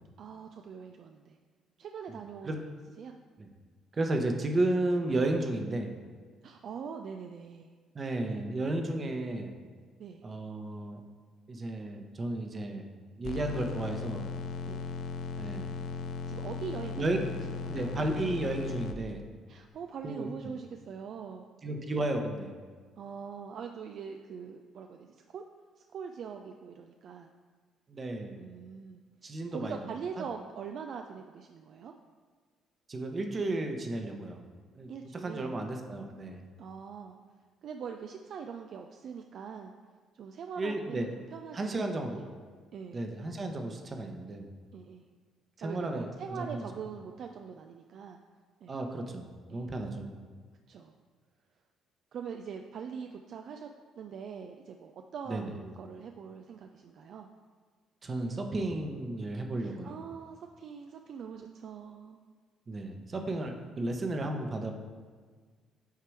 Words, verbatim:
아 저도 여행 좋아하는데. 최근에 음 다녀온 그래서 데 있으세요? 네. 그래서 이제 지금 여행 중인데 아 네네네. 예. 여행 중에 네. 어 이제 저는 이제 얘기하는 걸 좋아해서 네. 예. 지금 어디 여행 여행 계획하시는 네 거세요? 발리 여행 중인데 어 발리 너무 좀 좋으시겠어요. 지금 비 와요 근데. 어 아무래도 이게 그 뭐라고 해야 되지? 스콜? 스콜 지역이고 이러니까. 네. 음. 지진도 많이 거기서 나고 한 발리에서 얼마나 지내고 계시는 거예요? 지금 일 주일 지내려고요. 예 일 도착한 지 얼마 주일. 안 됐어요. 네. 아. 근데 뭐 이렇게 시차 이런 게 없으니까 좀 일 생활하기에는 좀 네. 한 시간 편하시겠네요. 정도 예. 네네 한 시간 정도 시차가 있는데 예예. 그러니까 뭐 생활하기 굉장히 생활에 편하죠. 적응 못할 정도는 아니니까 예 아 좀 그렇죠. 너무 예. 편하죠. 그쵸. 그러면 이제 발리 도착하셨는데 이제 뭐 네네. 어떤 거를 해 볼 생각이신가요? 저는 서핑을 해 보려고요. 아 서핑, 서핑 너무 좋죠. 네. 서핑을 그 레슨을 한번 받아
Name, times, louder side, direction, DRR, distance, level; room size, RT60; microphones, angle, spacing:
voice 1, 0.2-1.4 1.8-3.1 6.4-7.7 10.0-10.2 13.4-13.6 14.7-14.9 16.3-17.2 17.5-17.9 19.5-21.5 23.0-25.4 25.9-27.3 28.4-29.0 29.5-31.9 34.9-35.5 36.6-37.2 37.6-39.7 40.1-41.7 42.1-42.3 42.7-43.1 44.7-45.0 45.6-48.2 48.6-48.8 49.5-49.7 50.7-51.0 52.1-53.7 53.9-57.3 59.6-62.2, right 6 dB, 60° right, 4 dB, 0.3 m, -43 dB
voice 2, 3.9-5.9 7.9-9.5 10.2-11.0 11.5-12.9 13.2-14.3 15.4-15.7 17.0-17.2 17.7-19.2 20.0-20.3 21.6-22.5 27.9-28.4 29.2-29.8 32.9-34.4 34.8-34.9 35.2-36.4 40.6-41.1 41.5-42.3 42.9-44.5 45.6-46.1 46.4-46.6 48.7-50.1 55.3-55.5 58.0-60.0 62.7-64.7, right 2 dB, 40° right, 4 dB, 0.9 m, -33 dB
sound 1, 13.2-18.9, left 5 dB, 65° left, 0.4 m, -37 dB
8.1 x 2.9 x 4.7 m, 1.5 s
supercardioid pair, 65°, 0 cm